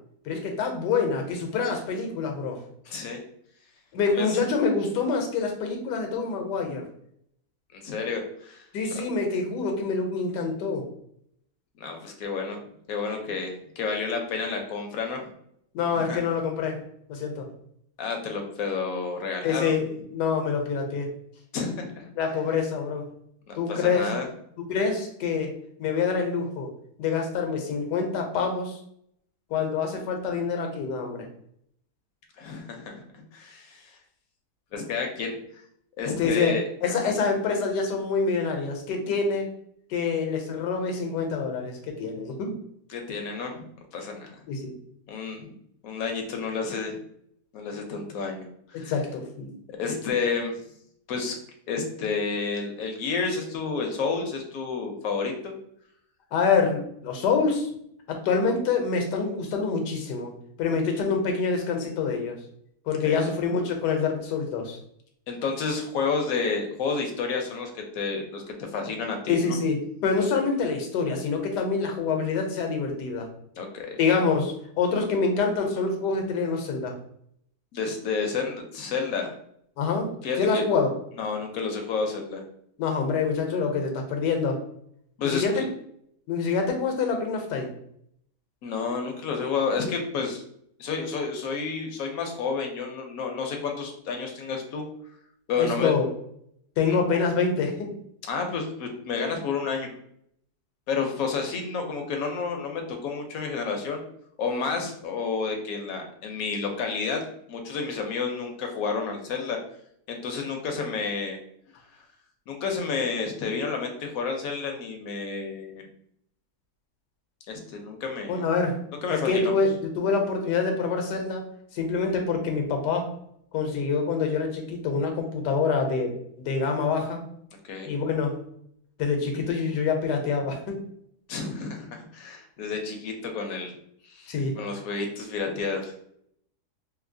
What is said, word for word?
Pero es que está buena, que supera las películas, bro. Sí. Me, pues... Muchacho, me gustó más que las películas de Tobey Maguire. ¿En serio? Sí, sí, me te juro que me, lo, me encantó. No, pues qué bueno, qué bueno que, que valió la pena la compra, ¿no? No, es que no lo compré, lo siento. Ah, te lo pedo regalado. Sí, no, me lo pirateé. La pobreza, bro. No ¿Tú pasa crees, nada. ¿Tú crees que me voy a dar el lujo de gastarme cincuenta pavos cuando hace falta dinero aquí? No, hombre. Pues cada quien. Este... Sí, sí. Esa, esas empresas ya son muy millonarias. ¿Qué tiene que les robe cincuenta dólares? ¿Qué tiene? ¿Qué tiene, no? No pasa nada. Sí, sí. Un, un dañito no le hace, no le hace tanto daño. Exacto. Este, pues, este, el, el Gears es tu, el Souls es tu favorito. A ver, los Souls actualmente me están gustando muchísimo, pero me estoy echando un pequeño descansito de ellos, porque ya sufrí mucho con el Dark Souls dos. Entonces, juegos de juegos de historia son los que te los que te fascinan a ti, Sí, sí, ¿no? sí. Pero no solamente la historia, sino que también la jugabilidad sea divertida. Ok. Digamos, otros que me encantan son los juegos de The Legend of Zelda. Desde Zelda. Ajá. ¿Sí Fíjate los has que jugado? no, nunca los he jugado Zelda. No, hombre, muchacho, lo que te estás perdiendo. Pues Ni es siquiera que te, ni siquiera te jugaste la Ocarina of Time. no, nunca los he jugado. Es que pues soy soy soy soy más joven. Yo no no, no sé cuántos años tengas tú, pero no me Esto, tengo apenas veinte. Ah, pues, pues me ganas por un año. Pero pues así no, como que no no no me tocó mucho en mi generación o más o de que en la en mi localidad muchos de mis amigos nunca jugaron al Zelda. Entonces nunca se me nunca se me este vino a la mente jugar al Zelda ni me este nunca Bueno, a me ver, nunca me es que yo fascinó. tuve, yo tuve la oportunidad de probar Zelda simplemente porque mi papá consiguió cuando yo era chiquito una computadora de, de gama baja y Ok. bueno, desde chiquito yo, yo ya pirateaba. Desde chiquito con el con Sí, los jueguitos pirateados.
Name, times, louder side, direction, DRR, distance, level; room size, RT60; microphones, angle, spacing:
voice 1, 0.3-2.6 3.9-6.9 8.7-10.8 15.7-16.8 17.1-17.5 19.4-21.1 22.2-23.1 23.5-24.1 24.6-25.5 25.8-26.7 27.0-28.8 29.5-31.3 36.2-39.5 39.9-42.5 44.5-44.7 48.7-49.5 56.3-57.7 58.1-60.3 60.6-62.4 62.9-64.8 69.3-73.3 74.0-77.0 79.8-80.1 80.4-80.9 82.8-84.6 85.3-85.6 86.3-87.7 95.6-96.1 96.8-98.0 118.3-118.8 119.1-123.1 123.5-127.2 127.9-128.4 129.0-130.8 134.3-134.6, left 5 dB, 85° left, 3 dB, 1.3 m, -26 dB
voice 2, 2.9-3.2 4.2-4.4 6.6-6.7 7.7-8.6 8.9-9.0 11.8-12.6 12.9-15.3 15.9-16.2 18.0-19.7 21.5-22.1 23.5-24.3 32.4-33.9 34.7-35.4 36.0-36.6 42.9-44.4 45.1-45.5 45.8-47.0 47.5-48.9 49.7-50.5 51.1-51.3 51.7-55.5 63.0-63.2 65.3-69.6 73.6-74.0 77.7-79.3 80.2-80.6 81.2-82.4 85.2-85.7 88.6-90.4 90.8-94.8 95.5-95.9 96.9-97.0 98.2-99.9 100.9-104.0 104.4-107.2 107.5-109.6 110.1-111.4 112.5-115.9 117.5-118.5 119.0-119.5 127.7-127.9 131.3-133.7 134.1-135.9, left 5 dB, 70° left, 3 dB, 0.9 m, -30 dB
2.9 x 2.7 x 2.6 m, 0.70 s
omnidirectional pair, 1.8 m